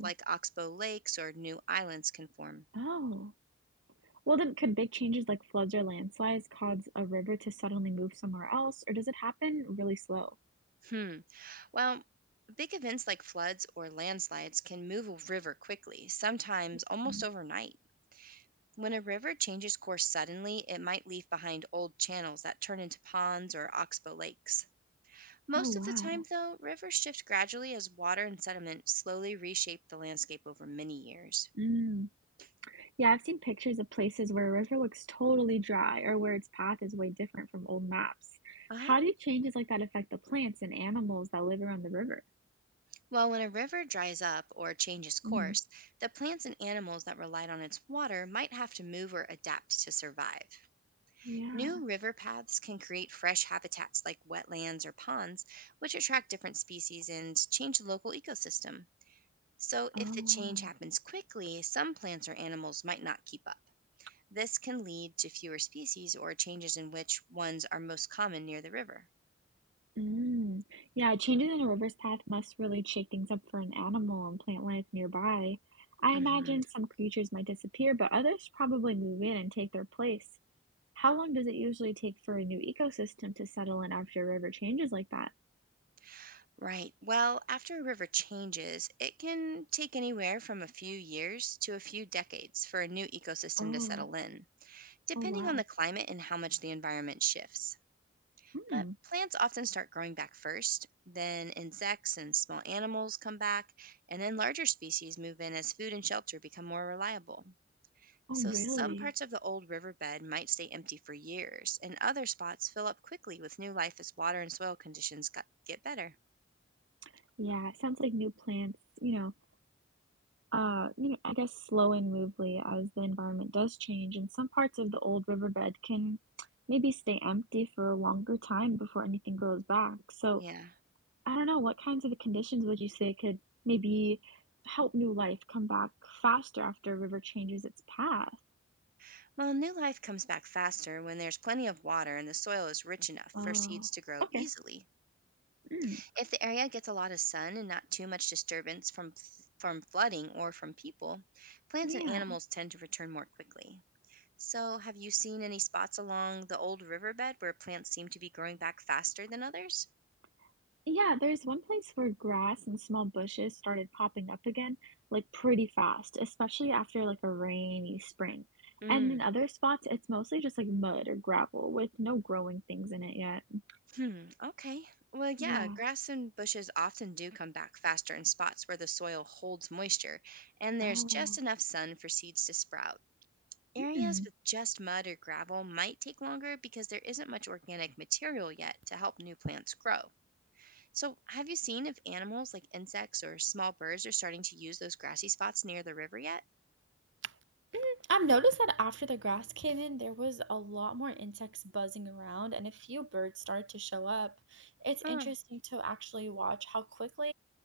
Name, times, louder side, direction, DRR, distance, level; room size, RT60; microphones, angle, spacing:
voice 1, 0.0-2.6 10.8-12.0 12.6-17.7 18.1-18.4 18.8-24.6 25.1-31.5 38.7-38.9 43.1-50.6 51.2-58.8 59.6-63.6 64.0-69.0 76.1-76.6 86.0-97.8 98.4-107.5 108.0-116.1 130.4-130.7 139.0-144.8 145.8-149.3 149.6-153.3 153.5-153.8 154.1-159.9 168.8-169.2 173.9-183.0 183.7-184.2 184.4-190.1 190.6-196.4 205.0-205.3, right 5 dB, 50° right, 3.1 m, -37 dB
voice 2, 2.7-3.3 4.3-10.3 17.1-17.2 25.6-26.2 31.6-32.1 32.6-38.1 38.4-42.2 45.2-45.5 51.2-51.7 59.9-60.6 70.0-75.6 76.0-80.2 81.0-85.3 93.6-94.1 95.2-95.6 98.5-98.9 108.3-109.1 117.4-118.8 119.0-119.3 120.5-126.2 126.7-130.4 131.3-133.4 133.7-134.4 134.6-138.3 143.3-143.9 144.2-144.5 145.7-146.0 151.8-152.4 160.9-168.4 168.9-173.6 175.4-175.8 180.8-181.3 183.8-184.3 197.2-197.3 197.7-207.3, right 2 dB, 80° right, 2.6 m, -33 dB
open air
head